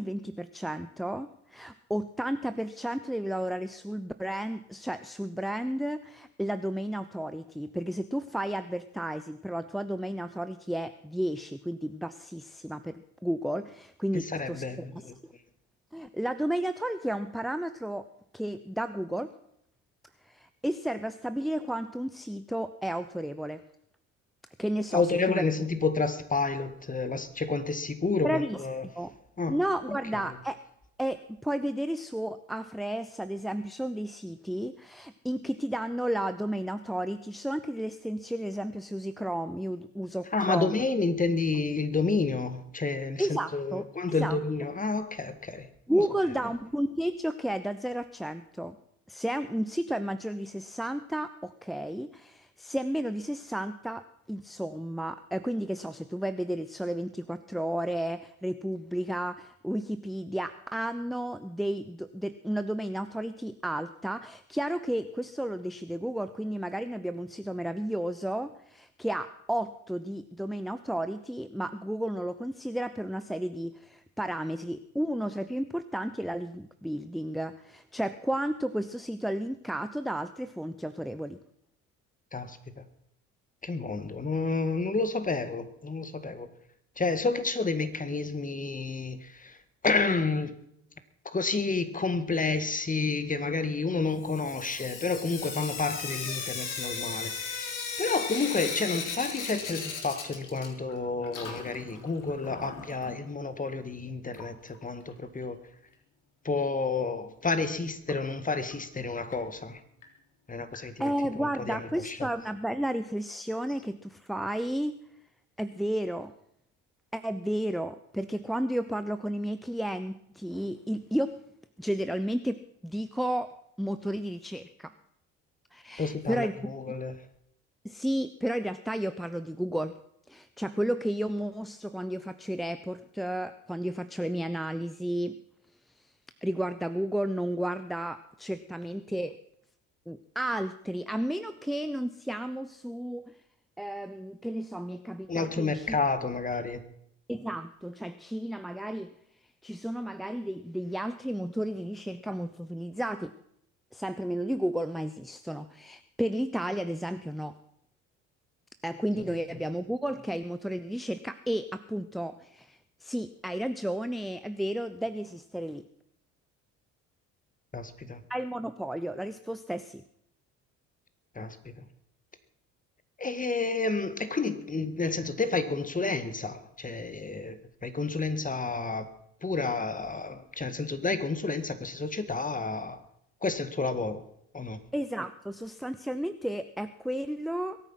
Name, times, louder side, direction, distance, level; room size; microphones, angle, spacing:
voice 1, 0.0-14.6 15.0-15.1 15.9-18.1 18.3-19.3 20.3-23.6 24.6-25.4 28.2-28.6 29.0-29.1 29.5-30.6 31.0-40.8 43.2-44.4 45.9-48.8 49.1-54.0 54.3-81.4 111.0-115.0 115.6-116.3 117.1-121.4 121.8-124.9 125.7-126.5 127.8-130.0 130.3-135.4 136.4-139.4 140.1-143.3 143.8-146.0 147.3-149.1 149.6-153.4 153.9-157.6 158.8-165.8 168.3-170.0 184.9-187.8, right 1 dB, ahead, 0.8 m, -32 dB
voice 2, 14.1-15.2 24.9-28.9 29.4-29.6 29.9-30.4 40.2-46.5 82.3-82.9 83.6-86.5 87.0-89.6 89.8-90.5 91.3-105.6 106.4-109.8 110.5-112.3 126.0-127.2 145.3-146.8 159.3-159.4 167.7-168.2 171.4-171.9 173.2-179.1 179.4-183.0 183.4-184.2 184.5-184.8, left 4 dB, 20° left, 1.9 m, -30 dB
Sink (filling or washing) / Drip, 94.2-101.0 101.2-103.2 104.3-104.4 104.7-104.8 105.1-105.2 108.1-108.2 108.7-108.8 109.3-109.4 110.0-110.1 110.7-110.8 111.7-111.8, left 5 dB, 60° left, 3.7 m, -37 dB
22.5 x 9.1 x 5.9 m
hypercardioid pair, 65°, 36 cm